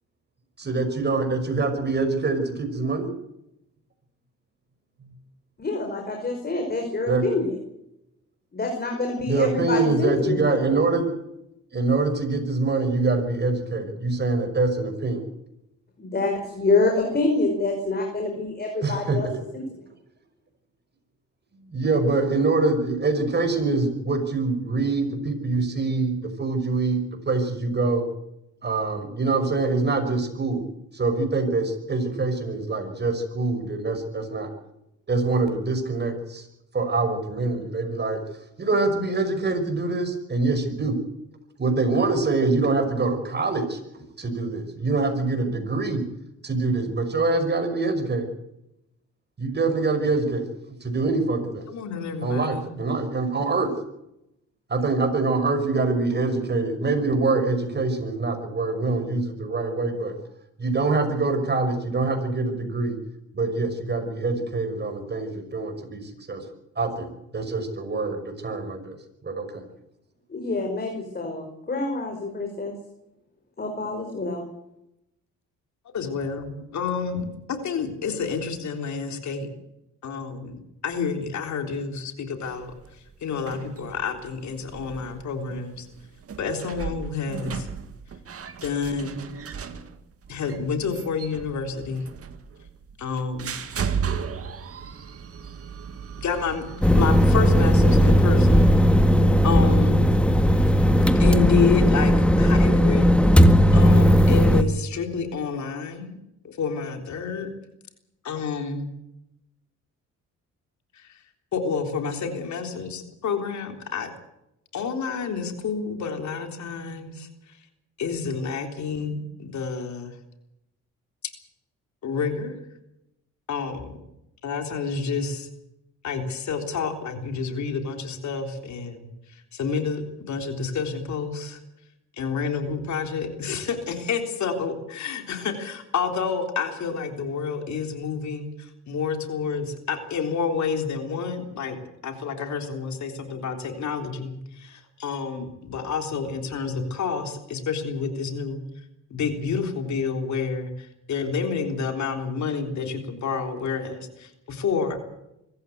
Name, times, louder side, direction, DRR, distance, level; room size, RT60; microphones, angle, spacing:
voice 1, 0.6-3.1 7.1-7.2 9.3-11.1 11.7-15.2 18.8-19.4 21.7-28.0 28.6-30.6 30.9-34.5 35.1-36.5 36.7-38.2 38.6-41.0 41.6-46.0 46.4-48.3 49.4-50.5 50.8-51.6 52.2-53.7 54.7-60.1 60.6-63.0 63.3-66.0 66.3-66.4 66.8-69.0 69.2-69.5, right 3 dB, 35° right, 7 dB, 5.7 m, -24 dB
voice 2, 5.6-7.6 8.5-10.4 16.0-19.3 19.5-19.8 70.3-72.8 73.6-74.5, left 3 dB, 30° left, 2 dB, 5.2 m, -26 dB
voice 3, 51.7-52.7 75.9-79.5 80.0-82.7 83.2-85.9 86.4-87.7 88.6-89.3 90.3-92.0 93.0-93.6 96.2-96.7 96.9-98.7 99.4-100.0 101.1-103.1 103.7-106.2 106.4-107.5 108.2-108.9 110.9-111.2 111.5-114.1 114.7-117.6 118.0-120.2 122.0-122.6 123.5-123.9 124.4-125.5 126.0-131.6 132.2-148.6 149.1-155.0, left 5 dB, 65° left, 6 dB, 3.7 m, -29 dB
sound 1, 82.4-98.1, right 7 dB, 50° right, 2.1 m, -36 dB
sound 2, 96.8-104.6, equal, 5° left, 1.7 m, -17 dB
23.5 x 14.5 x 8.0 m, 0.84 s
cardioid pair, 90°, 30 cm